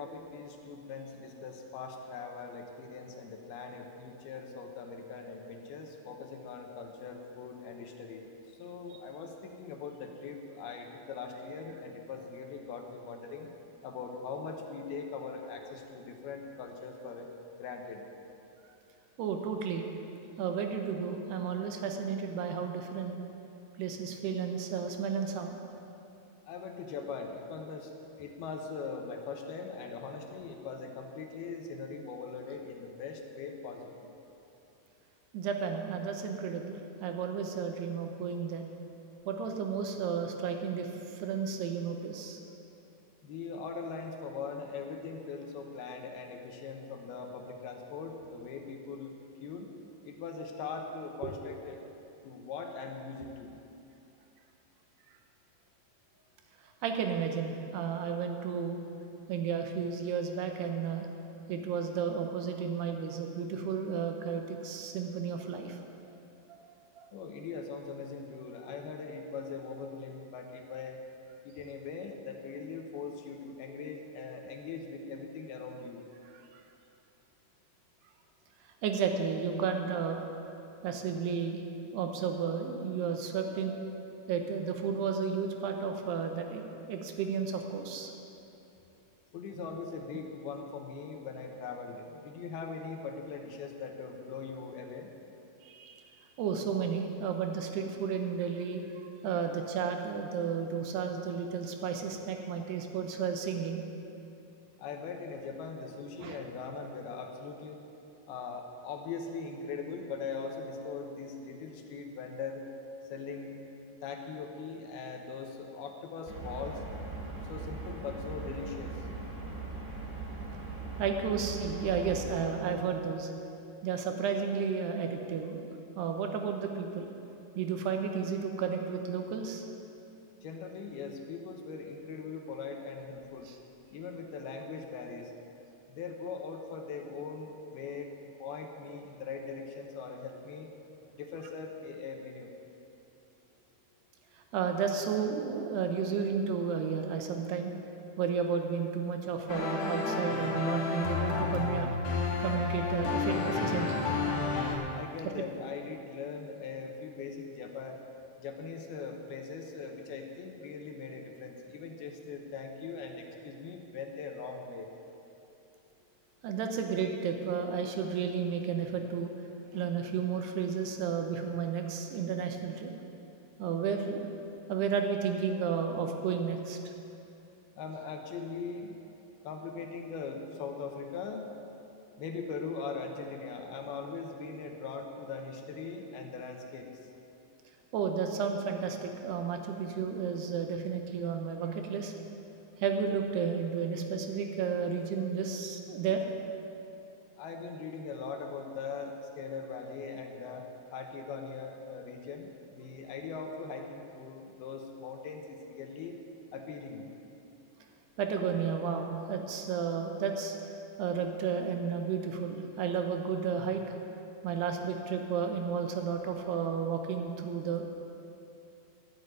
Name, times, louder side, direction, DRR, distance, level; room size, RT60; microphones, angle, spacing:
voice 1, 0.0-8.2 8.6-13.5 13.8-17.3 17.6-18.0 26.5-27.9 28.2-33.8 43.2-49.1 49.4-49.7 50.0-51.8 52.2-53.5 67.1-71.0 71.4-76.0 89.3-95.1 104.8-107.8 108.3-112.6 113.1-113.6 114.0-116.8 117.5-118.9 130.4-133.5 133.9-135.3 135.9-138.1 138.4-140.7 141.2-142.5 154.9-158.0 158.4-164.9 177.8-178.9 179.4-181.4 182.2-186.9 197.4-200.6 200.9-206.1 206.5-207.1, left 5 dB, 75° left, 3 dB, 2.9 m, -41 dB
voice 2, 19.2-19.8 20.4-23.2 23.8-25.6 35.3-38.6 39.3-42.4 51.2-51.3 56.8-58.8 59.3-61.1 61.5-65.8 66.5-66.6 67.0-67.1 78.8-80.2 80.8-81.6 81.9-83.8 84.3-86.6 86.9-88.1 89.6-89.7 95.6-96.0 96.4-103.9 106.2-106.4 121.0-123.3 123.8-125.6 126.0-127.1 127.6-129.7 133.5-133.6 144.5-147.7 148.2-151.9 152.4-154.1 166.4-169.3 169.7-172.9 173.6-174.2 174.7-176.9 187.9-192.1 192.8-196.2 208.2-210.6 211.0-213.8 214.4-217.8, right 6 dB, 85° right, 4 dB, 3.1 m, -32 dB
sound 1, 116.3-122.5, right 3 dB, 35° right, 1.2 m, -40 dB
sound 2, 149.5-154.8, left 4 dB, 60° left, 2.1 m, -31 dB
12.5 x 8.1 x 9.2 m, 2.8 s
omnidirectional pair, 4.6 m